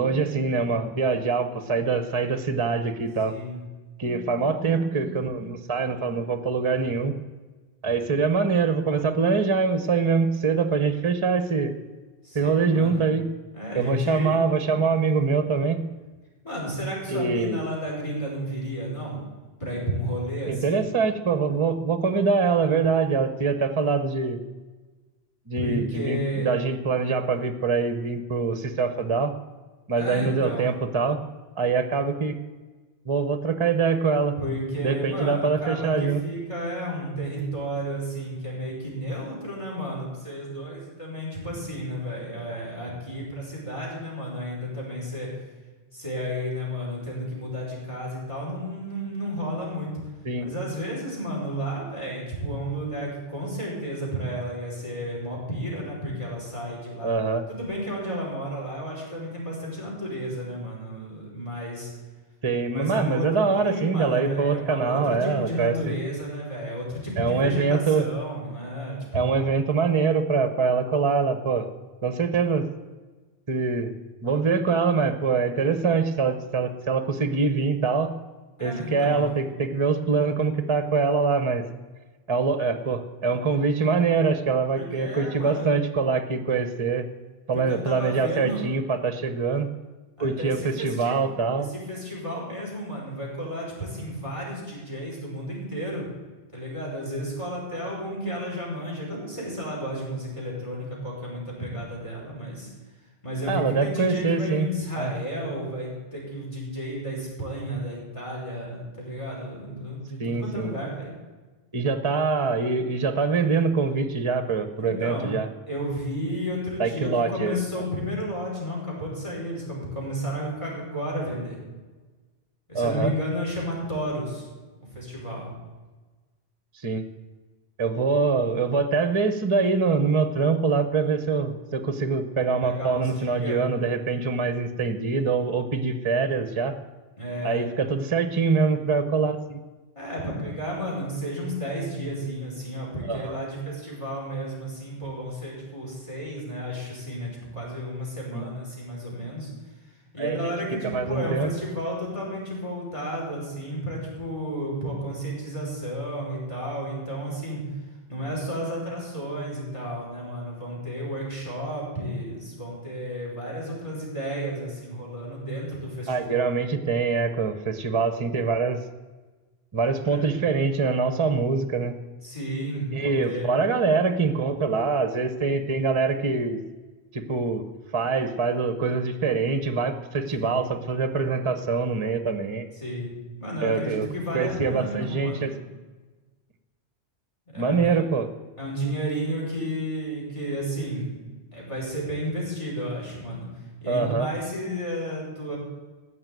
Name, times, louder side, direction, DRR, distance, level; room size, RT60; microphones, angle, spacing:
voice 1, 0.0-3.4 4.0-7.1 7.8-11.7 12.3-13.3 13.7-15.8 17.1-17.7 20.5-24.4 25.5-29.3 29.9-31.2 31.6-32.4 33.0-34.4 34.8-36.2 50.2-50.5 57.0-57.5 62.4-66.0 67.2-68.1 69.1-71.7 72.0-72.7 73.5-73.9 74.2-78.1 78.6-81.6 82.3-87.0 87.5-89.7 90.2-91.7 103.5-104.7 105.0-105.1 110.2-110.7 111.7-115.5 116.8-117.6 122.7-123.1 126.8-127.0 127.8-136.8 137.4-139.6 143.1-143.4 148.3-148.5 150.2-150.4 150.8-151.5 166.1-168.8 169.7-171.9 172.9-176.6 177.1-177.6 177.9-182.7 183.6-184.1 184.3-185.5 187.5-188.3 193.9-194.3, right 4 dB, 30° right, 10 dB, 0.8 m, -24 dB
voice 2, 3.3-3.7 12.2-13.0 13.5-14.4 16.4-19.2 19.6-20.9 25.6-26.5 30.0-30.7 34.4-45.3 45.9-49.9 50.4-57.1 57.5-61.9 62.7-69.4 78.6-79.4 84.7-85.7 87.5-88.6 90.2-91.3 91.6-96.1 96.5-102.7 103.2-111.1 114.8-115.3 115.7-121.6 122.7-124.5 124.9-125.6 128.1-128.7 132.6-133.6 137.2-137.7 139.9-149.5 150.1-157.6 158.1-166.5 169.9-170.2 172.2-173.5 180.4-180.7 182.8-183.1 183.4-185.5 187.5-188.0 188.6-191.2 191.5-193.5 193.8-195.6, equal, 30° left, -4 dB, 5.3 m, -32 dB
15.5 x 6.2 x 9.2 m, 1.3 s
omnidirectional pair, 1.1 m